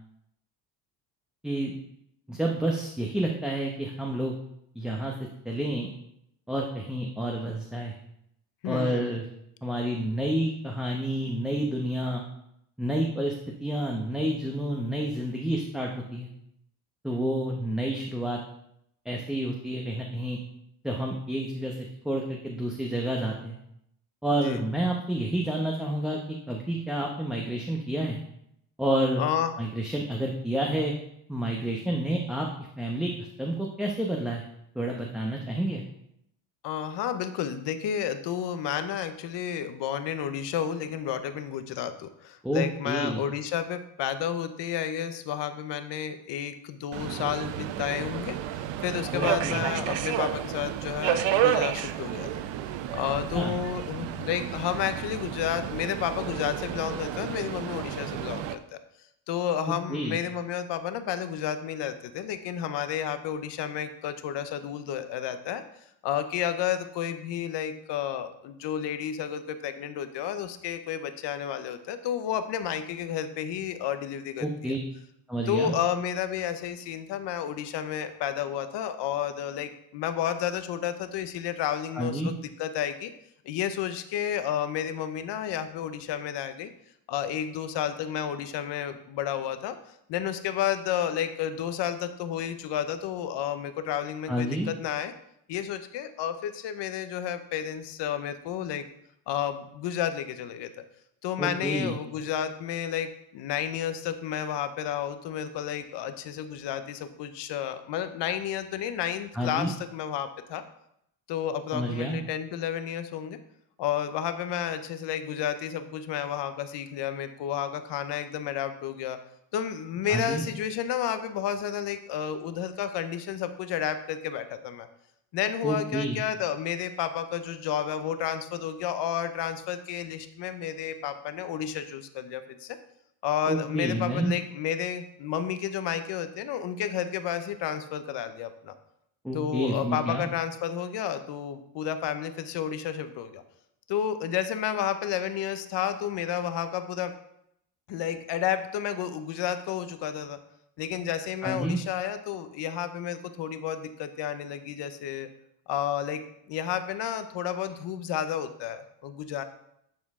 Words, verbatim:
कि जब बस यही लगता है कि हम लोग यहाँ से चलें और कहीं और बस जाएँ हुँ, और हमारी नई कहानी, नई दुनिया, नई परिस्थितियाँ, नई जुनून, नई ज़िंदगी स्टार्ट होती है। तो वो नई शुरुआत ऐसे ही होती है कहीं न कहीं जब हम एक जगह से छोड़ कर के दूसरी जगह जाते हैं। और जी। मैं आपसे यही जानना चाहूँगा कि कभी क्या आपने माइग्रेशन किया है? और अ, माइग्रेशन अगर किया है, माइग्रेशन ने आपकी फैमिली कस्टम को कैसे बदला है? थोड़ा बताना चाहेंगे? अ, हाँ, बिल्कुल। देखिए, तो मैं ना एक्चुअली बॉर्न इन ओडिशा हूँ, लेकिन ब्रॉट अप इन गुजरात हूँ। लाइक ओके, मैं ओडिशा पे पैदा होते ही आई गेस वहाँ पे मैंने एक दो साल बिताए होंगे। फिर उसके बाद मैं ओके। अपने पापा के साथ जो है गुजरात शिफ्ट हो गया था। अ, तो हाँ, लाइक हम एक्चुअली गुजरात मेरे पापा गुजरात से बिलॉन्ग करते हैं और मेरी मम्मी ओडिशा से बिलॉन्ग करता है। तो हम ओके, मेरे मम्मी और पापा ना पहले गुजरात में ही रहते थे, लेकिन हमारे यहाँ पे ओडिशा में एक छोटा-सा रूल र रहता है अ, कि अगर कोई भी लाइक अ, जो लेडीज़ अगर कोई प्रेग्नेंट होती है और उसके कोई बच्चे आने वाले होते हैं, तो वो अपने मायके के घर पे ही अ, डिलीवरी करती है। ओके, समझ तो गया। अ, मेरा भी ऐसा ही सीन था, मैं ओडिशा में पैदा हुआ था और लाइक मैं बहुत ज़्यादा छोटा था, तो इसीलिए ट्रैवलिंग में हाँ उस जी, वक़्त दिक्कत आएगी, ये सोच के अ, मेरी मम्मी ना यहाँ पे ओडिशा में रह गई। अ, एक दो साल तक मैं ओडिशा में बड़ा हुआ था। देन उसके बाद लाइक दो साल तक तो हो ही चुका था, तो अ, मेरे को ट्रैवलिंग में हाँ कोई जी, दिक्कत ना आए, ये सोच के अ, फिर से मेरे जो है पेरेंट्स अ, मेरे को लाइक अ, गुजरात लेके चले गए थे। तो मैंने ओके, गुजरात में लाइक नाइन इयर्स तक मैं वहाँ पे रहा हूँ, तो मेरे को लाइक अच्छे से गुजराती सब कुछ अ, मतलब नाइन ईयर तो नहीं, नाइंथ हाँ जी, क्लास तक मैं वहाँ पे था। तो समझ गया। Approximately ten to eleven years होंगे और वहाँ पे मैं अच्छे से लाइक गुजराती सब कुछ मैं वहाँ का सीख लिया, मेरे को वहाँ का खाना एकदम अडॉप्ट हो गया। तो म- हाँ मेरा जी, सिचुएशन ना वहाँ पे बहुत ज़्यादा लाइक अ, उधर का कंडीशन सब कुछ अडॉप्ट करके बैठा था मैं। देन हुआ क्या ओके, कि यार अ, मेरे पापा का जो जॉब है वो ट्रांसफ़र हो गया और ट्रांसफ़र के लिस्ट में मेरे पापा ने ओडिशा चूज़ कर लिया फिर से। और ओके, मेरे पापा देन? लाइक मेरे मम्मी के जो मायके होते हैं ना, उनके घर के पास ही ट्रांसफ़र करा लिया अपना। तो ओके, अ, समझ पापा गया। का ट्रांसफ़र हो गया, तो पूरा फैमिली फिर से ओडिशा शिफ्ट हो गया। तो जैसे मैं वहाँ पे इलेवन इयर्स था, तो मेरा वहाँ का पूरा लाइक अडैप्ट तो मैं गु गुजरात का हो चुका था था। लेकिन जैसे ही हाँ मैं जी, ओडिशा आया, तो यहाँ पे मेरे को थोड़ी बहुत दिक्कतें आने लगी, जैसे अ, लाइक यहाँ पे ना थोड़ा बहुत धूप ज़्यादा होता है, गुजरात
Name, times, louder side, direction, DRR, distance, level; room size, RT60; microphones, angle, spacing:
voice 1, 2.3-4.3 4.7-5.1 5.4-5.9 6.5-7.9 8.6-9.3 9.6-12.2 12.8-13.3 13.6-16.3 17.0-18.4 19.0-20.4 20.8-23.5 24.2-28.2 28.8-29.2 29.6-30.9 31.3-32.5 32.8-34.4 34.7-35.8 42.4-43.2 49.1-49.6 53.3-53.5 59.7-60.2 74.4-74.8 75.3-75.7 81.9-82.3 94.3-94.7 101.4-102.0 109.3-109.7 111.7-112.2 120.1-120.4 125.6-126.2 133.5-134.3 139.2-140.3 151.4-151.8, right 1 dB, ahead, -1 dB, 1.0 m, -29 dB
voice 2, 8.6-9.2 24.3-24.6 29.2-29.5 31.6-31.7 36.6-52.3 52.9-58.6 59.3-65.6 66.0-74.8 75.5-83.1 83.4-86.7 87.1-89.8 90.1-95.1 95.5-98.8 99.3-100.7 101.2-110.6 111.3-113.4 113.8-119.2 119.5-124.9 125.3-132.8 133.2-138.7 139.3-143.4 143.9-147.1 147.9-150.4 150.8-155.3 155.7-156.2 156.5-159.4, left 9 dB, 65° left, 10 dB, 0.9 m, -31 dB
Subway metro underground, 46.9-58.5, right 11 dB, 70° right, 0.7 m, -31 dB
10.5 x 4.4 x 3.7 m, 0.76 s
supercardioid pair, 90°, 47 cm